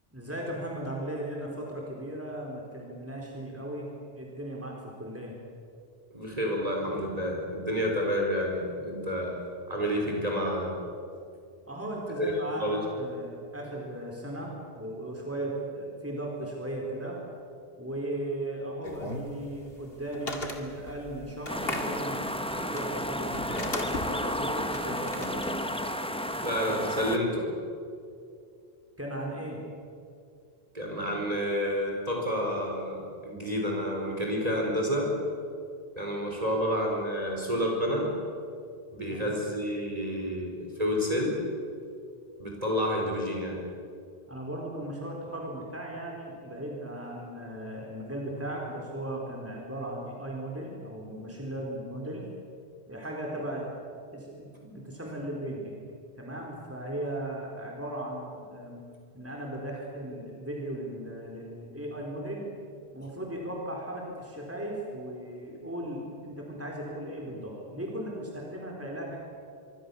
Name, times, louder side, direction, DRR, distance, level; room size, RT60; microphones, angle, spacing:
voice 1, 0.1-5.4 11.7-17.2 17.8-22.3 22.5-25.4 29.0-29.6 39.1-39.4 44.3-52.3 52.9-53.7 54.1-55.8 56.2-58.9 59.1-62.5 62.9-69.2, right 1 dB, 15° right, -2 dB, 4.2 m, -37 dB
voice 2, 6.1-9.4 9.7-10.8 12.2-12.8 26.4-27.5 30.7-35.1 36.0-38.1 38.9-41.4 42.4-43.6, equal, 35° right, 0 dB, 5.1 m, -29 dB
sound 1, 18.8-25.7, left 2 dB, 65° left, 2.5 m, -39 dB
sound 2, 21.5-27.2, equal, 5° left, 1.4 m, -32 dB
26.0 x 23.5 x 7.1 m, 2.4 s
omnidirectional pair, 1.1 m